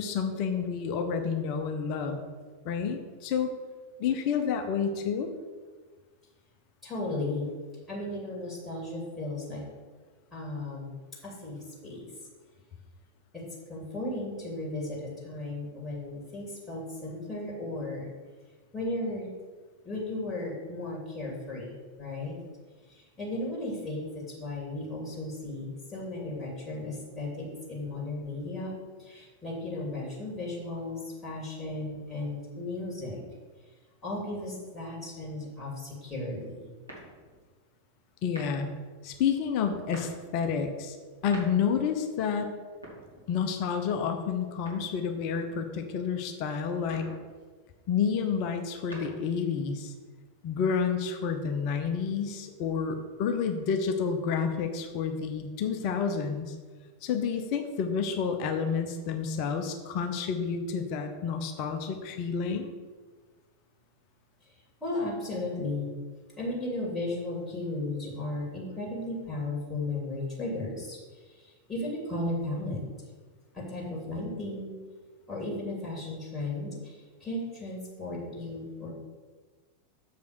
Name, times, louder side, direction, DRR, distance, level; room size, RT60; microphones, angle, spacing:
voice 1, 0.0-2.2 2.6-3.5 4.0-5.3 38.2-38.7 39.0-41.0 41.2-42.6 43.3-47.1 47.9-49.9 50.4-56.6 57.0-62.7, left 6 dB, 45° left, 6 dB, 0.8 m, -29 dB
voice 2, 6.8-7.5 7.9-9.6 10.3-10.9 11.2-12.1 13.3-18.1 18.7-19.3 19.8-22.4 22.9-33.2 34.0-36.7 64.4-64.5 64.8-65.9 66.4-72.8 73.5-74.8 75.3-78.9, left 2 dB, 15° left, -4 dB, 2.5 m, -35 dB
sound 1, 36.8-37.5 38.2-38.8 39.7-40.2 41.1-41.9 42.7-43.6 44.7-45.3 46.7-47.3 48.6-49.5, right 1 dB, 90° right, 2.4 m, -46 dB
6.7 x 5.2 x 6.4 m, 1.4 s
figure-of-eight pair, 90°, 0 cm